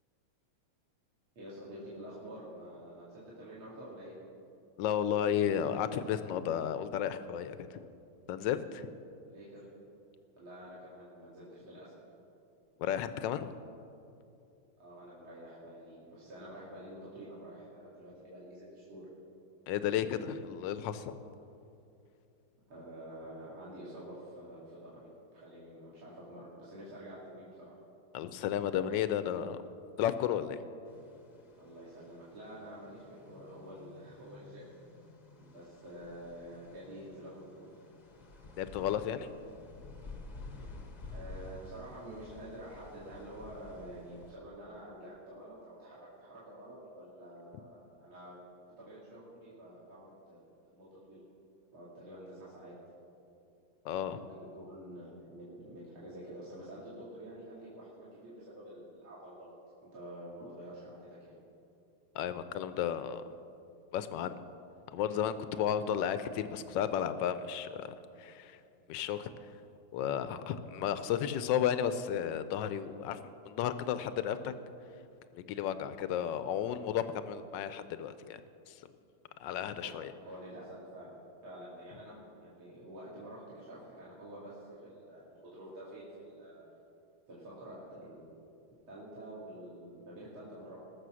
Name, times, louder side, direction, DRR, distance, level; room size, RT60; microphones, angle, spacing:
voice 1, 1.4-4.1 9.3-9.7 10.4-11.9 14.8-19.1 22.7-27.7 30.8-31.0 31.6-34.7 35.4-37.7 41.1-48.4 48.8-51.2 51.7-52.7 53.9-59.5 59.9-61.4 79.8-79.9 80.2-81.1 81.4-86.6 87.3-88.3 88.9-90.8, right 1 dB, 70° right, -9 dB, 3.3 m, -48 dB
voice 2, 4.8-7.8 8.3-8.9 12.8-13.5 19.7-21.2 28.1-29.6 30.0-30.7 38.6-39.3 53.8-54.2 62.1-63.2 63.9-64.4 64.9-68.6 68.9-69.6 69.9-73.2 73.4-74.5 75.3-78.4 78.7-78.8 79.4-80.1, left 9 dB, 75° left, 12 dB, 1.1 m, -33 dB
sound 1, 30.8-44.4, left 3 dB, 40° left, 0.5 m, -51 dB
20.5 x 6.9 x 6.3 m, 2.6 s
omnidirectional pair, 2.4 m